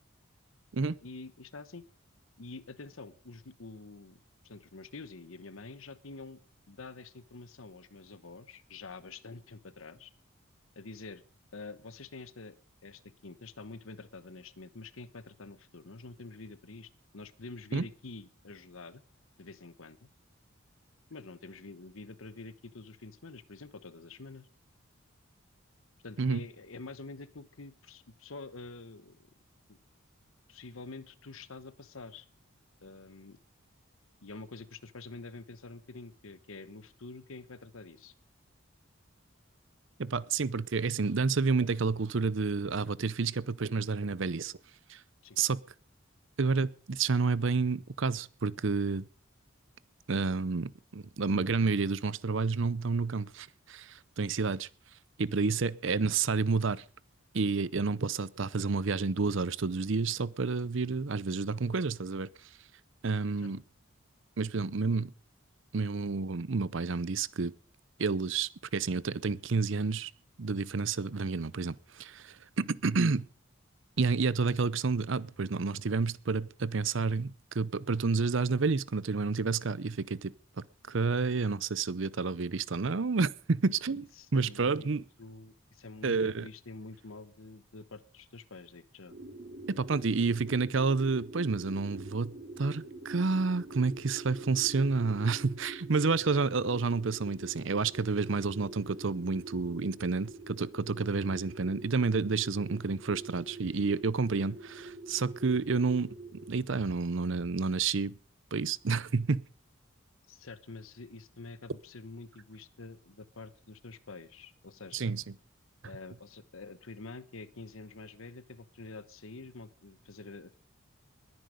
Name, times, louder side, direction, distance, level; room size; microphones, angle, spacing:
voice 1, 1.0-1.8 2.4-6.4 6.7-10.1 10.8-11.2 11.5-12.6 12.8-19.0 19.4-20.1 21.1-24.5 26.0-29.2 29.7-29.8 30.5-32.3 32.8-33.4 34.2-38.1 45.2-45.4 63.4-63.5 83.9-84.9 85.2-89.1 110.3-115.1 115.8-120.6, left 3 dB, 80° left, 1.1 m, -47 dB
voice 2, 40.0-44.5 44.9-45.0 45.4-45.6 46.4-49.1 50.1-54.7 55.2-56.8 57.3-62.3 63.0-63.6 64.4-65.1 65.7-67.5 68.0-70.1 70.4-73.3 74.0-85.0 86.0-86.5 89.7-108.1 108.5-109.4 114.9-115.2, right 4 dB, 65° right, 0.6 m, -30 dB
sound 1, 89.1-106.6, right 2 dB, 45° right, 2.4 m, -46 dB
20.5 x 9.7 x 5.2 m
head